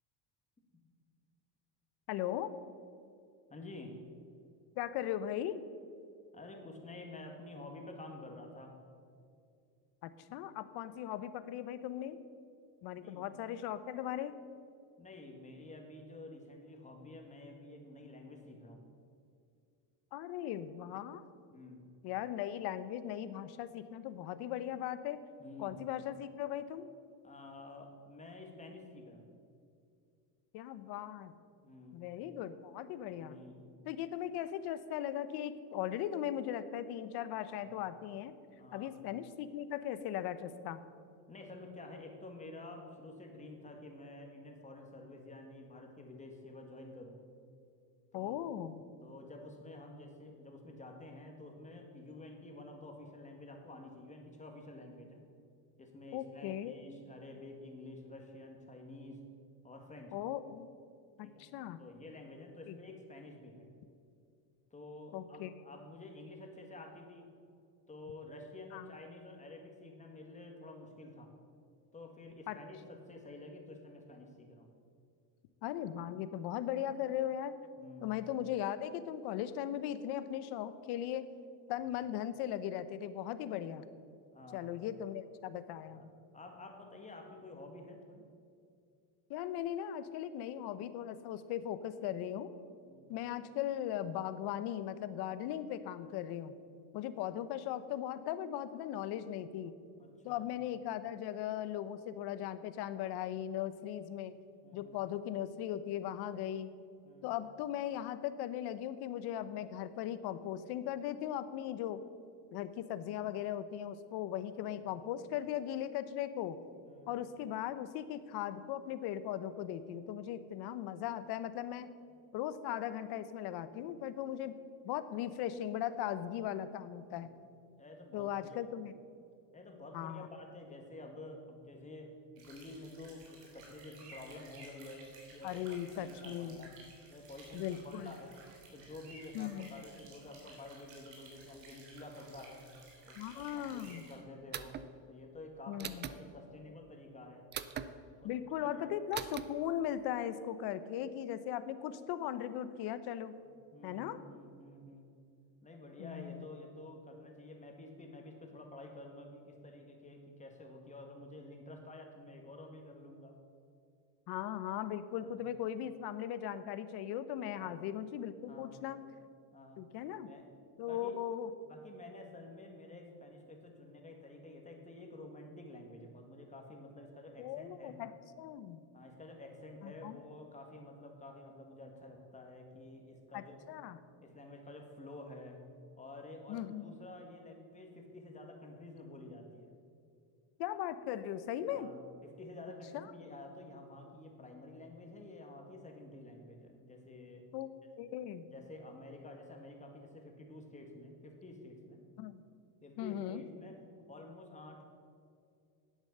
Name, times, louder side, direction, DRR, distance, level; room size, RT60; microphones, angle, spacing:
voice 1, 2.1-2.5 4.8-5.6 10.0-12.2 12.8-14.3 20.1-21.2 22.0-25.2 25.6-26.9 30.5-31.3 31.9-33.4 33.9-38.3 38.7-40.8 48.1-48.8 56.1-56.8 60.1-60.7 61.2-61.8 62.7-62.8 65.1-65.5 68.7-68.9 72.5-72.6 75.6-77.5 78.0-81.3 81.7-83.8 84.5-86.0 89.3-92.5 93.1-96.6 96.9-99.7 100.2-104.4 104.7-106.7 107.2-112.0 112.5-116.6 117.1-121.9 122.3-124.5 124.8-127.3 128.1-128.9 129.9-130.3 135.4-136.7 137.5-138.1 139.3-139.8 143.2-144.0 145.7-146.1 148.2-153.3 153.8-154.2 156.0-156.4 164.3-169.0 169.8-170.3 170.8-171.5 177.4-178.1 178.4-178.8 179.8-180.2 183.3-184.0 186.5-186.9 190.6-191.9 192.9-193.1 197.5-197.7 198.0-198.5 202.2-202.4 203.0-203.4, left 11 dB, 55° left, 13 dB, 0.9 m, -38 dB
voice 2, 3.5-3.9 6.3-8.7 13.0-13.3 15.0-18.9 21.5-21.9 25.4-25.8 27.2-29.3 31.6-32.0 33.1-33.9 37.6-37.7 38.6-38.9 41.3-47.2 48.1-48.3 49.0-55.2 55.8-59.2 59.6-60.1 61.2-61.3 61.8-63.7 64.7-67.3 67.9-71.3 71.9-74.7 77.8-78.1 84.3-84.7 85.9-86.1 86.3-88.2 92.9-93.1 100.0-100.4 104.6-104.9 107.0-107.4 114.6-114.8 116.8-117.1 127.8-128.6 129.5-136.7 137.1-138.3 138.7-142.6 143.1-144.8 145.1-147.5 148.2-148.4 148.8-148.9 153.7-155.1 155.6-163.4 165.2-165.4 167.6-167.8 168.5-168.8 169.5-169.8 170.2-170.5 170.9-171.2 171.7-178.0 178.9-183.6 184.2-185.6 186.0-189.7 191.7-192.0 192.2-197.5 198.5-202.0 202.8-203.8 204.1-204.8, left 2 dB, 15° left, 2 dB, 1.9 m, -50 dB
sound 1, 132.4-144.1, right 3 dB, 80° right, 3.5 m, -56 dB
sound 2, 144.5-144.9 145.8-146.2 147.5-147.9 149.1-149.4, right 9 dB, 25° right, 0.5 m, -40 dB
11.0 x 8.1 x 6.7 m, 2.3 s
supercardioid pair, 115°, 47 cm